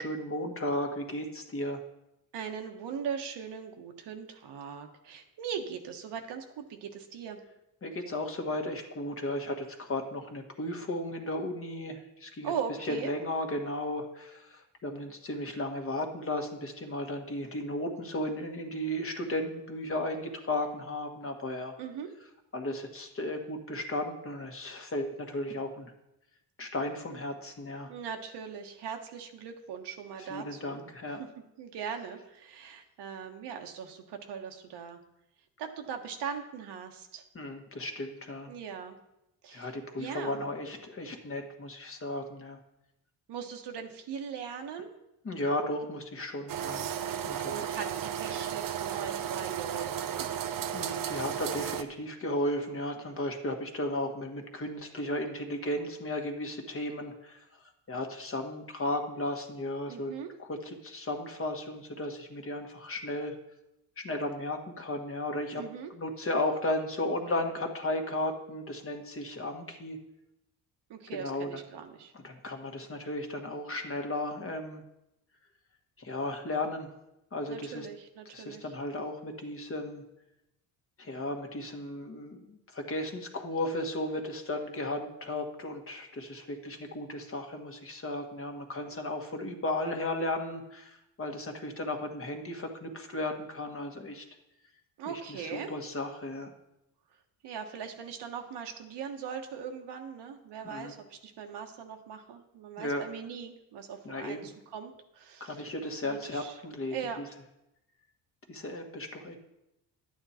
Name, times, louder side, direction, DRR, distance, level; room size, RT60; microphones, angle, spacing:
voice 1, 0.0-1.8 7.8-12.5 12.9-21.8 22.5-25.9 26.6-27.9 30.3-31.2 37.3-38.5 39.5-42.6 45.2-46.9 47.2-47.8 50.7-57.4 57.9-60.1 60.4-63.3 64.0-65.6 65.9-70.0 71.1-71.6 72.2-74.8 76.0-76.9 77.3-77.9 78.3-80.0 81.0-94.2 95.0-95.2 95.5-96.5 100.6-100.9 102.8-103.0 104.0-104.4 105.4-107.2 108.5-109.4, left 1 dB, 35° left, 3 dB, 1.5 m, -35 dB
voice 2, 2.3-7.4 12.4-13.1 21.8-22.1 27.9-30.8 31.2-31.3 31.6-35.0 35.6-37.2 38.5-39.0 39.4-40.5 43.3-44.9 47.5-50.3 59.8-60.3 65.6-65.9 70.9-72.1 77.5-78.7 95.0-95.7 97.4-105.7 106.0-106.6 106.9-107.2, right 7 dB, 80° right, 4 dB, 1.4 m, -40 dB
sound 1, 46.5-51.8, right 9 dB, 55° right, 0.7 m, -34 dB
11.5 x 8.8 x 4.3 m, 0.88 s
cardioid pair, 120°, 40 cm